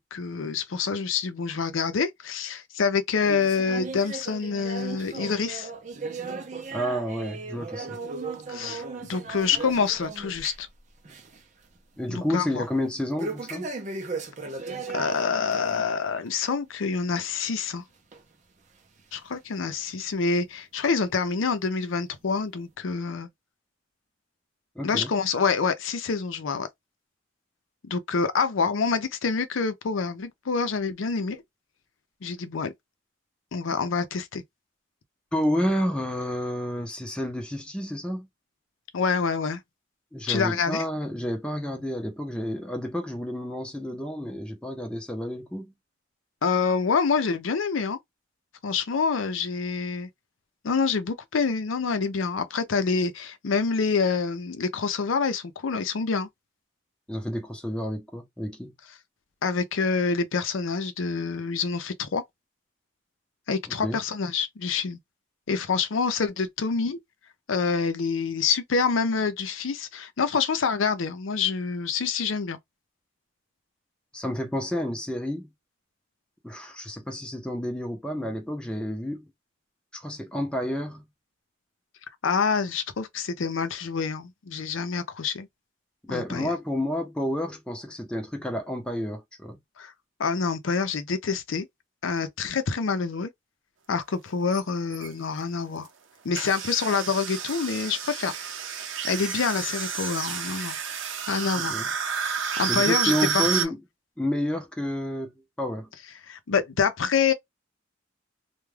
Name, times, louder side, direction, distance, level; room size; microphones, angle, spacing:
voice 1, 0.0-5.7 8.5-10.7 12.1-12.6 14.9-17.8 19.1-23.3 24.8-26.7 27.8-31.4 32.2-32.7 33.5-34.4 38.9-39.6 40.3-40.8 46.4-48.0 48.6-50.1 50.6-56.3 59.4-62.2 63.5-65.0 65.5-67.0 67.5-72.6 82.2-85.5 86.1-86.5 89.8-89.9 90.2-91.7 92.0-93.3 93.9-95.9 96.2-98.3 99.0-100.8 101.3-101.8 102.6-103.7 106.3-107.3, left 5 dB, 90° left, 0.5 m, -27 dB
sound 1, 3.2-10.8 11.0-11.4 11.8-11.9 13.2-15.9 16.3-16.5 17.1-17.2 18.1-18.2 19.0-19.1, right 4 dB, 40° right, 0.5 m, -37 dB
voice 2, 6.7-8.0 12.0-13.7 24.8-25.1 35.3-38.3 40.1-45.7 57.1-58.7 63.8-64.0 74.1-75.5 76.4-79.3 79.9-81.0 86.0-89.6 101.6-101.9 102.7-103.8 104.2-105.9, left 1 dB, 5° left, 0.6 m, -30 dB
sound 2, 94.5-94.6 94.9-95.1 96.3-103.6, right 7 dB, 80° right, 0.6 m, -30 dB
2.3 x 2.2 x 3.2 m
head